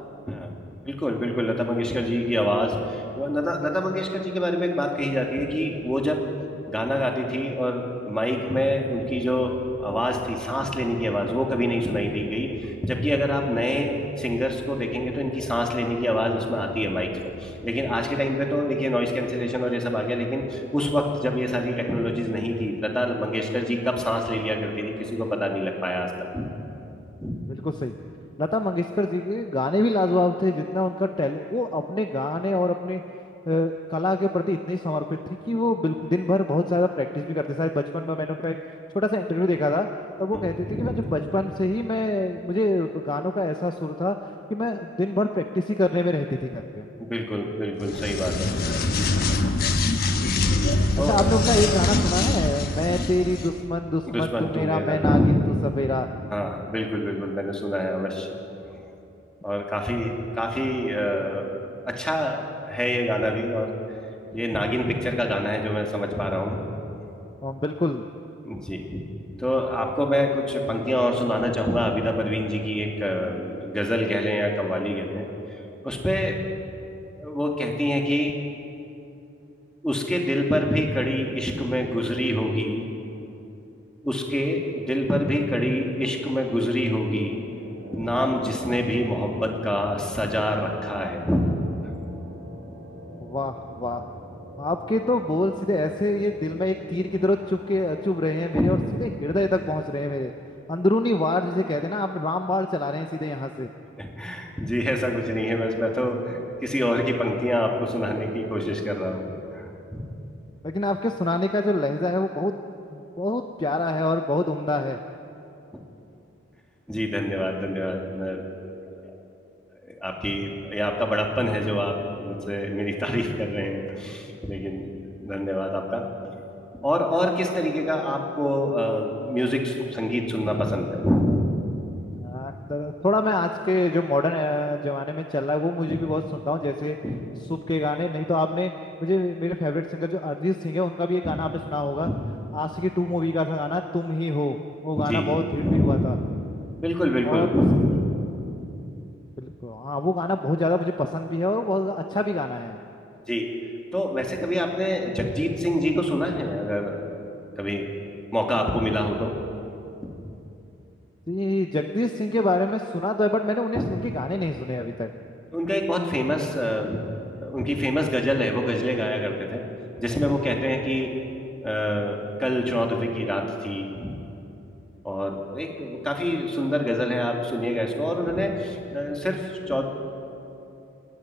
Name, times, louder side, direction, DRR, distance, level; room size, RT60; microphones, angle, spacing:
voice 1, 0.8-6.2 6.7-17.1 17.4-26.1 26.3-26.4 27.2-27.4 40.3-41.0 47.0-48.5 51.0-51.3 54.1-55.4 56.3-58.3 59.4-61.5 61.8-63.7 64.3-66.6 68.4-69.0 69.3-75.3 75.8-76.4 77.2-78.4 79.8-82.9 84.0-87.4 87.9-91.6 98.5-98.8 104.0-110.0 115.7-115.8 116.9-118.8 119.9-124.9 125.2-126.0 126.7-131.4 135.9-136.0 137.0-137.2 141.2-141.4 142.0-142.2 145.1-146.2 146.8-148.1 153.3-153.5 153.9-157.0 157.6-157.9 158.3-159.3 160.0-160.2 163.7-163.9 165.5-167.0 167.4-169.6 170.0-171.1 171.6-174.1 175.0-179.8, equal, 5° left, 0 dB, 2.5 m, -26 dB
sound 1, 8.9-18.6, equal, 45° right, 6.0 m, -45 dB
voice 2, 27.5-28.0 28.4-33.0 33.5-38.6 38.9-39.9 40.2-44.2 44.5-46.9 51.0-55.2 55.8-56.1 67.4-68.1 93.2-94.0 94.6-100.3 100.7-103.7 110.6-112.5 112.9-115.0 132.2-137.0 137.5-138.7 139.0-142.1 142.5-144.6 144.8-146.1 147.2-147.5 149.4-152.8 161.3-165.1, left 1 dB, 20° left, 7 dB, 0.6 m, -25 dB
sound 2, 47.8-53.5, left 2 dB, 50° left, 1.2 m, -23 dB
sound 3, 87.2-100.3, equal, 80° right, 4.0 m, -43 dB
29.0 x 12.5 x 9.8 m, 2.8 s
head